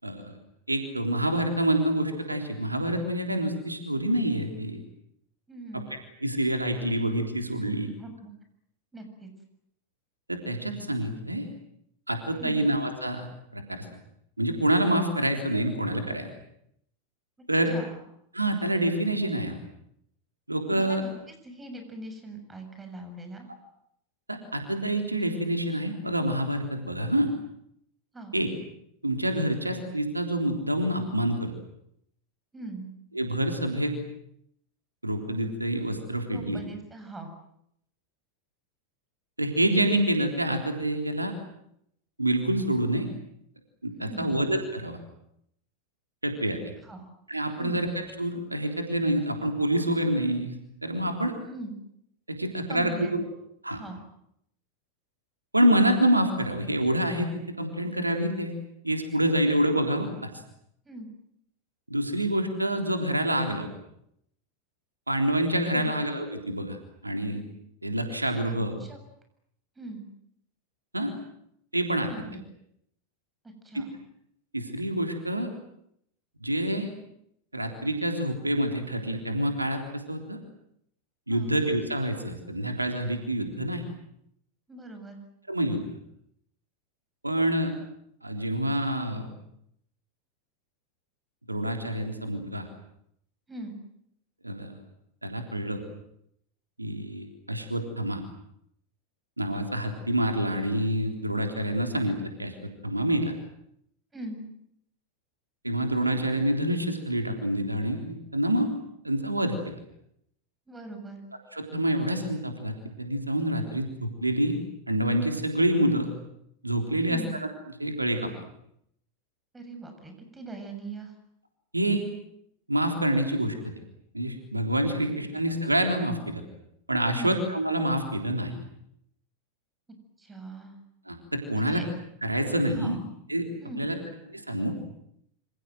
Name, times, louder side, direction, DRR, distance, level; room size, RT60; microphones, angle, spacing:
voice 1, 0.0-0.4 0.7-4.8 6.2-7.9 10.3-11.5 12.1-13.3 13.5-13.9 14.4-16.3 17.5-17.7 18.3-19.6 20.5-21.0 24.3-27.3 28.3-28.5 29.0-31.5 33.2-33.9 35.0-36.6 39.4-41.3 42.2-43.1 43.8-45.0 46.2-46.6 47.3-47.9 48.2-51.3 52.3-53.2 53.6-53.8 55.5-58.5 58.8-60.3 61.9-63.7 65.1-66.8 67.0-67.4 67.8-68.7 70.9-71.1 71.7-72.1 74.5-75.5 76.4-76.9 77.5-80.4 81.3-83.8 85.5-85.8 87.2-87.7 88.2-89.3 91.5-92.7 94.4-94.7 95.2-95.8 96.8-98.2 99.4-102.5 102.8-103.3 105.6-108.7 109.0-109.8 111.5-114.6 114.9-116.2 116.6-117.2 117.8-118.3 121.7-122.0 122.7-123.8 124.1-126.4 126.9-128.5 131.1-131.8 132.2-133.0 133.3-133.5 133.8-134.0 134.3-134.7, right 1 dB, 85° right, 5 dB, 3.6 m, -27 dB
voice 2, 5.5-5.9 8.0-8.3 8.9-9.3 12.4-12.7 17.7-18.0 20.7-21.1 21.4-23.5 28.1-28.4 32.5-32.9 36.3-37.3 44.0-44.4 46.5-47.1 47.6-47.8 51.4-51.7 52.7-53.2 53.7-54.0 60.9-61.1 65.7-66.0 68.4-69.0 69.8-70.0 72.0-72.4 73.4-73.9 81.3-81.5 84.7-85.2 93.5-93.8 104.1-104.5 110.7-111.2 117.0-117.4 119.5-121.1 127.1-127.4 130.2-130.7 131.5-131.8 132.7-133.0 133.6-134.1, right 2 dB, 10° right, 6 dB, 7.7 m, -41 dB
28.0 x 26.5 x 7.9 m, 0.75 s
figure-of-eight pair, 90°, 0 cm